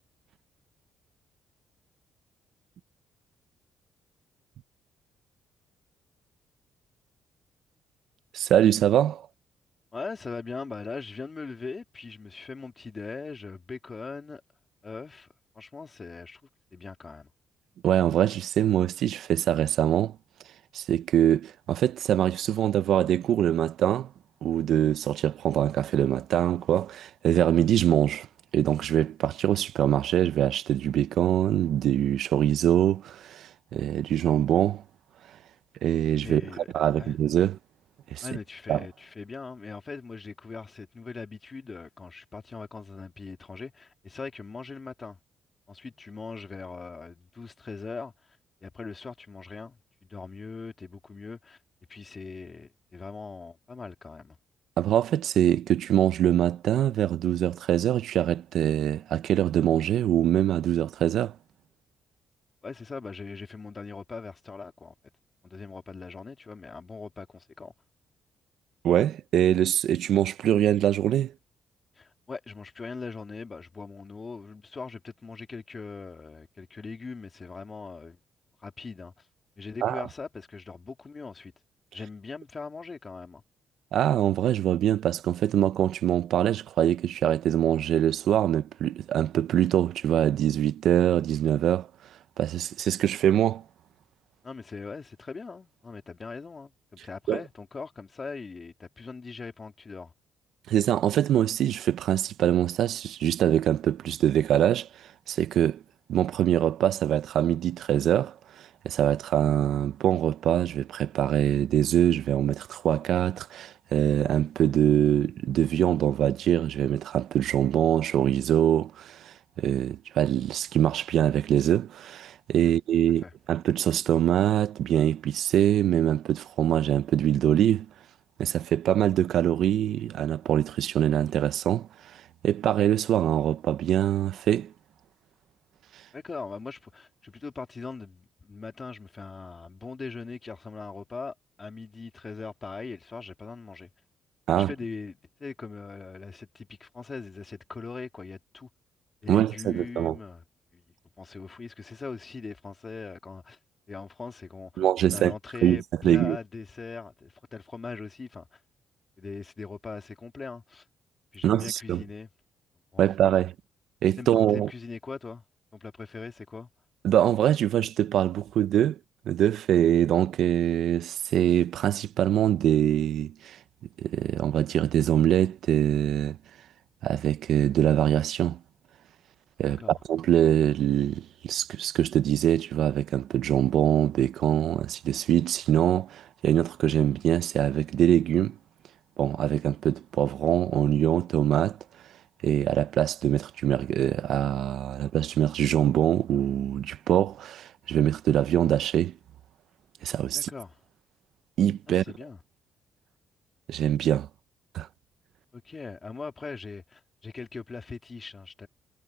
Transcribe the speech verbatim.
Salut, ça va? Ouais, ça va bien. Bah là, je viens de me lever, puis je me suis fait mon petit déj, euh, bacon, œuf. Franchement, c'est, je trouve que c'est bien quand même. Ouais, en vrai, tu sais, moi aussi, je fais ça récemment. C'est que, en fait, ça m'arrive souvent d'avoir des cours le matin ou de sortir prendre un café le matin ou quoi. Et vers midi, je mange. Et donc, je vais partir au supermarché, je vais acheter du bacon, du chorizo, et du jambon et je vais le Et préparer avec ouais, des œufs. Et ouais, c'est mais tu ça. fais, tu fais bien, hein. Mais en fait, moi, j'ai découvert cette nouvelle habitude euh, quand je suis parti en vacances dans un pays étranger. Et c'est vrai que manger le matin, ensuite tu manges vers douze treize heures, et après le soir, tu manges rien. Tu dors mieux, t'es beaucoup mieux. Et puis c'est, c'est vraiment pas mal quand même. Après, en fait, c'est que tu manges le matin vers douze heures treize heures et tu arrêtes euh, à quelle heure de manger ou même à douze heures treize heures. Ouais, c'est ça, bah, j'ai j'ai fait mon dernier repas vers cette heure-là, quoi, en fait. Mon deuxième repas de la journée, tu vois, mais un bon repas conséquent. Ouais. Et, le, et tu manges plus rien de la journée? Ouais, je mange plus rien de la journée, bah, je bois mon eau. Le soir, je vais peut-être manger quelques, euh, quelques légumes, mais c'est vraiment euh, rapide, hein. Mais j'ai découvert ça parce que je dors beaucoup mieux ensuite. J'aime bien me faire à manger quand même, hein. Ah, en vrai, je vois bien parce qu'en fait, moi, quand tu m'en parlais, je croyais que tu arrêtais de manger le soir, mais plus, un peu plus tôt, tu vois, à dix-huit heures, dix-neuf heures. Bah, c'est c'est ce que je fais moi. Non, mais c'est ouais, c'est très bien, hein. Non, mais t'as bien raison, hein. Comme c'est après, ton corps, comme ça, il, t'as plus besoin de digérer pendant que tu dors. C'est ça. En fait, moi aussi, je fais principalement ça, c'est juste avec un peu plus de décalage. C'est que mon premier repas, ça va être à midi treize heures. Et ça va être un bon repas. Je vais préparer des œufs, je vais en mettre trois quatre euh, un peu de, de viande, on va dire. Je vais mettre un peu de jambon, chorizo, euh, tu vois, ce qui marche bien avec les œufs. Mm, Et, tout à et fait. un peu de sauce tomate, bien épicé, même un peu de fromage et un peu d'huile d'olive. Et ça fait pas mal de calories, un apport nutritionnel intéressant. Et pareil le soir, un repas bien fait. D'accord, bah, moi je, je suis plutôt partisan de le matin, je me fais un, bon déjeuner qui ressemble à un repas. À midi, treize heures, pareil, et le soir, j'ai pas besoin de manger. Et je Ah, fais des, tu sais, comme euh, l'assiette typique française, des assiettes colorées, quoi. Il y a de tout. Des ouais, c'est ça exactement. légumes, puis il faut penser aux fruits, parce que c'est ça aussi, les Français, euh, quand et en France, c'est qu'on Manger on a cinq fruits, l'entrée, cinq légumes. plat, dessert, t'as le fromage aussi, enfin, c'est des, c'est des repas assez complets, hein. Puis j'aime Non, bien c'est sûr. cuisiner. Ouais, Bon. pareil. Et T'aimes t'aimes ton... cuisiner quoi, toi? Ton plat préféré, c'est quoi? Bah, en vrai, tu vois, je te parle beaucoup d'œufs, d'œufs, et donc euh, c'est principalement des, euh, on va dire des omelettes euh, avec euh, de la variation. Euh, par D'accord. exemple, euh, l- ce que, ce que je te disais, tu vois, avec un peu de jambon, bacon, ainsi de suite. Sinon, il y a une autre que j'aime bien, c'est avec des légumes. Bon, avec un peu de poivron, oignon, tomate. Et à la place de mettre du mergue- euh, à la place de mettre du jambon ou du porc, je vais mettre de la viande hachée. Et ça aussi, D'accord. Ah, hyper, c'est bien. j'aime bien. Ok. À moi, après, j'ai j'ai quelques plats fétiches, hein, je t'avoue.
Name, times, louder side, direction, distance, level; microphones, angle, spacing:
voice 1, 8.3-9.3 17.8-20.1 20.7-24.1 24.4-28.3 28.5-34.8 35.8-36.4 36.7-37.6 38.1-38.3 38.7-38.9 54.8-61.3 68.8-71.3 79.8-80.0 83.9-91.9 92.4-93.6 97.3-97.4 100.7-105.8 106.1-127.9 128.4-134.7 144.5-144.7 149.3-150.2 154.8-155.3 155.6-156.4 161.4-162.0 163.0-163.5 164.0-164.7 167.0-169.0 169.3-173.6 174.0-176.4 177.0-178.6 179.6-188.5 189.2-191.8 192.4-199.1 200.0-200.5 201.6-202.0 203.7-204.3 204.7-204.9, right 11 dB, 75° right, 0.8 m, -24 dB
voice 2, 9.9-14.4 14.8-15.3 15.5-16.4 16.7-17.3 36.2-36.7 37.0-37.1 38.2-45.2 45.7-51.6 51.9-54.4 62.6-64.9 65.4-67.7 72.0-78.2 78.6-79.2 79.6-81.5 81.9-83.4 94.4-100.1 122.6-122.7 123.2-123.3 136.1-143.9 144.5-148.7 149.2-150.4 150.7-150.8 151.2-153.6 153.9-154.7 155.0-158.6 159.2-160.8 161.3-162.3 162.9-163.1 164.2-165.4 165.7-166.7 179.6-180.0 200.3-200.8 201.9-202.4 205.5-208.7, left 4 dB, 35° left, 3.0 m, -40 dB
cardioid pair, 90°, 0 cm